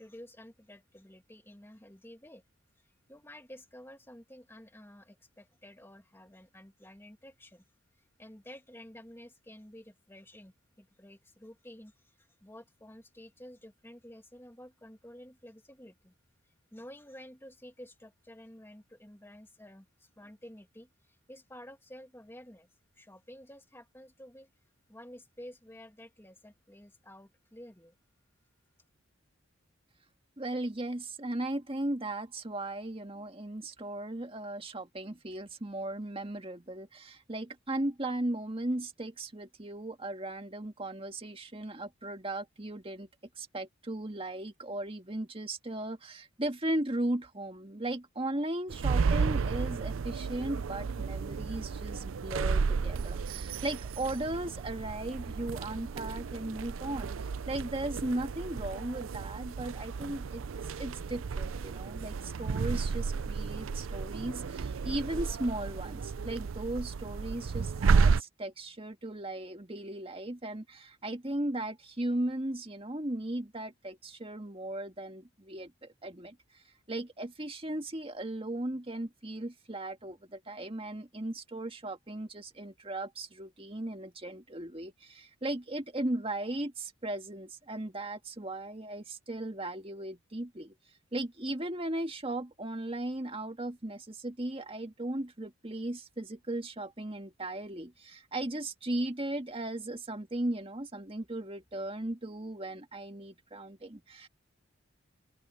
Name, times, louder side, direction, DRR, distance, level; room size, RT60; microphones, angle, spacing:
voice 1, 0.0-2.4 3.1-7.7 8.2-12.1 12.4-16.1 16.7-22.7 23.0-24.5 24.9-28.0, equal, 10° left, 2.3 m, -51 dB
voice 2, 30.4-43.1 43.4-60.4 60.8-90.8 91.1-104.3, right 1 dB, 30° right, 1.8 m, -37 dB
sound 1, 48.7-68.2, right 5 dB, 85° right, 0.5 m, -32 dB
open air
head